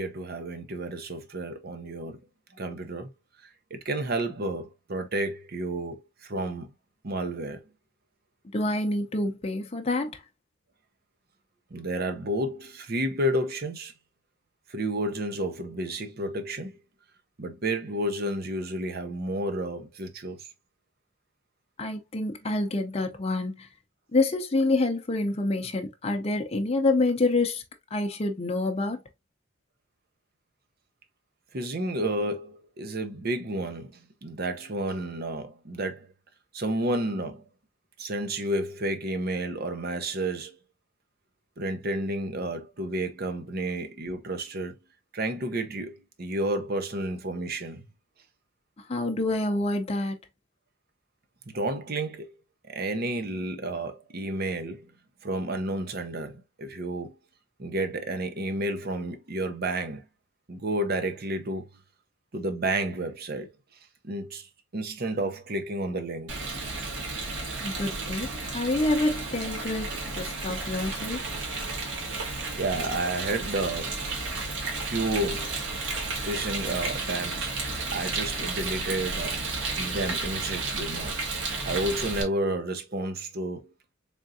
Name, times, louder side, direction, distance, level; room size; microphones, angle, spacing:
voice 1, 0.0-2.2 2.5-3.1 3.4-6.7 7.0-7.6 11.7-13.9 14.7-16.8 17.4-20.5 31.5-36.1 36.5-37.4 38.0-40.6 41.6-44.8 45.1-47.8 51.5-52.3 52.7-54.9 55.2-57.2 57.6-60.0 60.5-61.7 62.3-63.5 64.0-66.4 72.6-74.0 74.8-75.5 76.2-77.6 77.9-79.5 79.8-81.2 81.6-83.7, right 1 dB, 50° right, 0.7 m, -31 dB
voice 2, 8.5-10.2 21.8-23.7 24.1-27.6 27.9-29.0 48.9-50.2 67.6-69.9 70.2-71.2, left 2 dB, 30° left, 0.6 m, -27 dB
Rain, 66.3-82.2, right 3 dB, 65° right, 1.4 m, -32 dB
3.7 x 3.5 x 2.6 m
head